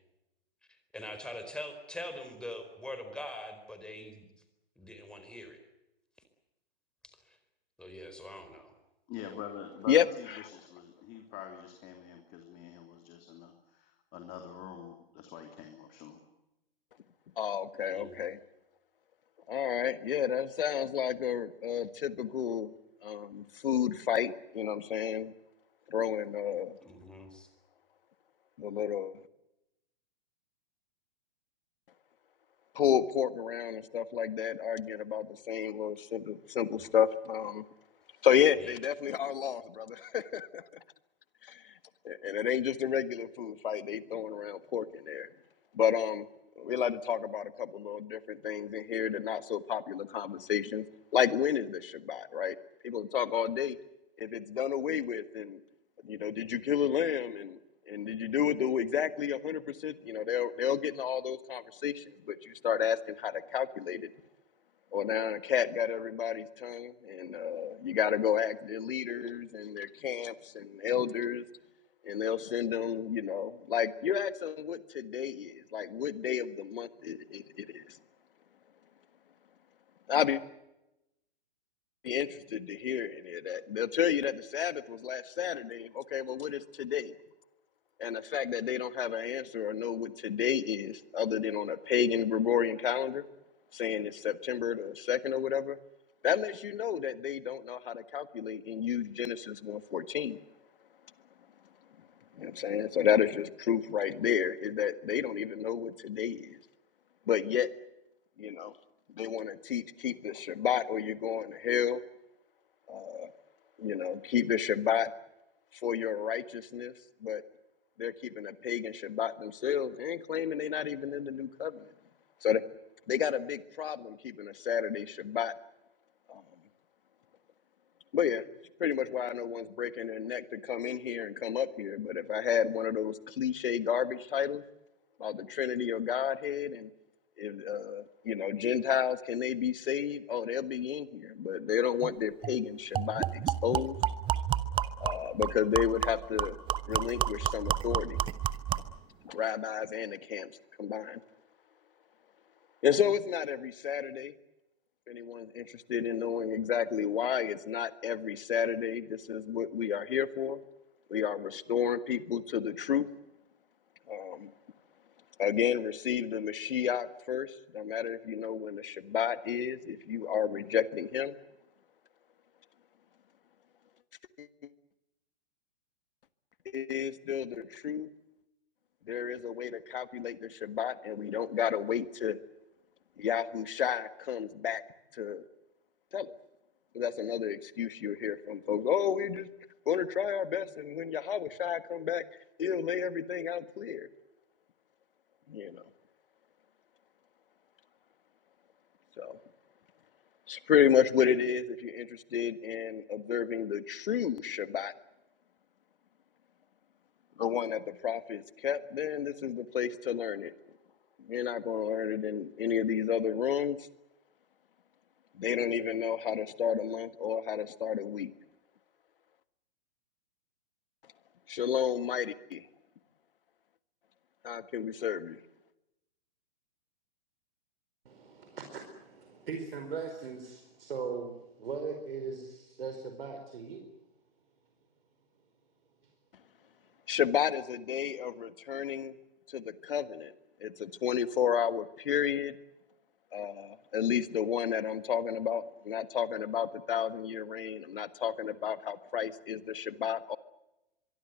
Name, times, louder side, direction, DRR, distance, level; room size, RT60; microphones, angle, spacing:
voice 1, 0.9-4.3 4.8-5.6 7.0-7.4 7.8-8.7 17.8-18.2 26.8-27.5 36.8-36.9 38.6-38.8, left 1 dB, 5° left, 7 dB, 4.5 m, -43 dB
voice 2, 9.1-16.2, left 9 dB, 30° left, 5 dB, 3.1 m, -45 dB
voice 3, 9.9-10.4 17.4-18.4 19.5-22.7 23.0-25.3 25.9-26.8 28.6-29.2 32.7-37.6 38.2-40.7 41.4-41.6 42.0-45.3 45.7-46.3 46.6-50.9 51.1-52.5 52.8-53.8 54.2-55.6 56.0-57.6 57.9-64.1 64.9-71.4 72.0-77.8 80.1-80.4 82.0-87.1 88.0-93.2 93.7-95.8 96.2-100.4 102.3-106.6 107.3-107.7 108.4-108.7 109.2-112.0 112.9-113.3 113.8-115.1 115.8-116.9 117.2-117.4 118.0-121.9 122.4-122.6 123.1-125.5 126.3-126.4 128.1-128.4 128.8-134.6 135.2-136.9 137.4-144.0 145.0-146.6 146.9-148.2 149.2-150.5 150.8-151.2 152.8-154.3 155.1-160.6 161.1-163.1 164.1-164.5 165.4-171.3 174.4-174.5 176.6-178.1 179.1-182.4 183.2-184.8 185.1-185.4 186.1-186.3 186.9-189.5 189.8-192.2 192.6-194.1 195.5-195.8 199.2-199.4 200.5-204.9 207.4-210.5 211.2-213.8 215.4-218.3 221.5-222.6 224.4-225.4 237.1-239.1 239.5-240.3 240.6-242.6 243.3-250.4, left 9 dB, 60° left, 14 dB, 1.7 m, -31 dB
sound 1, 142.0-142.1 142.4-142.6 142.9-149.0, right 11 dB, 15° right, 0.9 m, -31 dB
voice 4, 228.0-233.9, right 5 dB, 70° right, 5 dB, 4.7 m, -39 dB
25.0 x 23.5 x 8.1 m, 0.91 s
hypercardioid pair, 125°, 30 cm